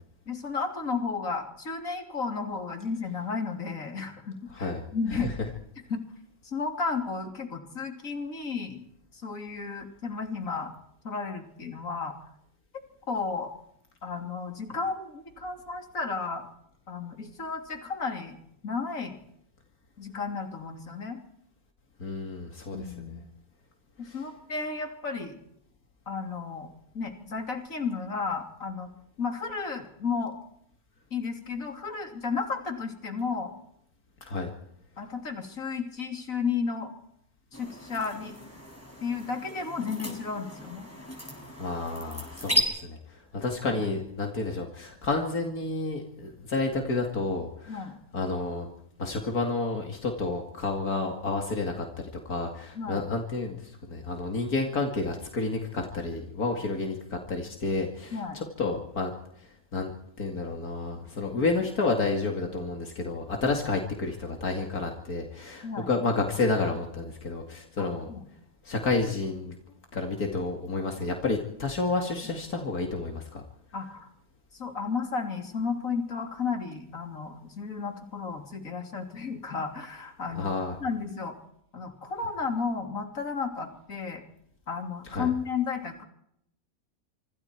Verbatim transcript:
で、その後の方が、中年以降の方が人生長いので、はい。その間、こう、結構通勤にそういう手間暇取られるっていうのは、結構、あの、時間に換算したら、あの、一生のうちかなり長い時間になると思うんですよね。うーん、そうですよね。でその点、やっぱり、あの、ね、在宅勤務が、あの、まあ、フルもいいですけど、フルじゃなかったとしても、はい。あ、例えば週いち、週にの出社にっていうだけでも全然違うんですよね。ああ、そうですね。まあ確かに、なんて言うんでしょう。完全に在宅だと、はあの、まあ、職場の人と顔が合わせれなかったりとか、い、な、はなんて言うんですかね、あの人間関係が作りにくかったり、輪を広げにくかったりして、い、はちょっと、まあ、なんて言うんだろうな、その上の人は大丈夫だと思うんですけど、新しく入ってくる人が大変かなって、い、は僕はまあ学生ながら思ったんですけど、その、社会人から見てと思いますね。やっぱり多少は出社した方がいいと思いますか？あ、そう、あ、まさにそのポイントはかなりあの重要なところをついていらっしゃるというか、あの、そうあなんですよ。あのコロナの真っ只中って、あのあ、はい。完全在宅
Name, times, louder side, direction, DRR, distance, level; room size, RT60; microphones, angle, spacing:
voice 1, 0.3-5.3 5.9-6.0 6.4-8.8 9.1-10.7 11.0-12.2 13.1-13.5 14.0-16.5 16.9-18.4 18.6-19.2 20.0-21.2 22.7-23.2 24.0-25.4 26.1-26.7 26.9-28.9 29.2-30.4 31.1-33.5 35.0-36.9 37.5-38.4 39.0-40.9 47.7-47.9 52.8-53.0 58.1-58.4 65.6-65.9 67.8-68.2 73.7-74.1 74.5-81.3 81.7-84.2 84.7-86.1, left 5 dB, 65° left, 4 dB, 3.5 m, -33 dB
voice 2, 4.5-4.8 5.1-5.3 22.0-23.1 24.0-24.2 34.2-34.5 41.6-47.9 48.1-48.7 49.0-59.1 59.4-59.9 60.2-68.1 68.6-69.5 69.9-73.4 80.3-80.7 85.0-85.3, left 3 dB, 80° left, 2 dB, 2.8 m, -30 dB
sound 1, 37.5-42.6, equal, 10° left, 7.3 m, -34 dB
26.5 x 26.0 x 4.6 m, 0.73 s
omnidirectional pair, 1.5 m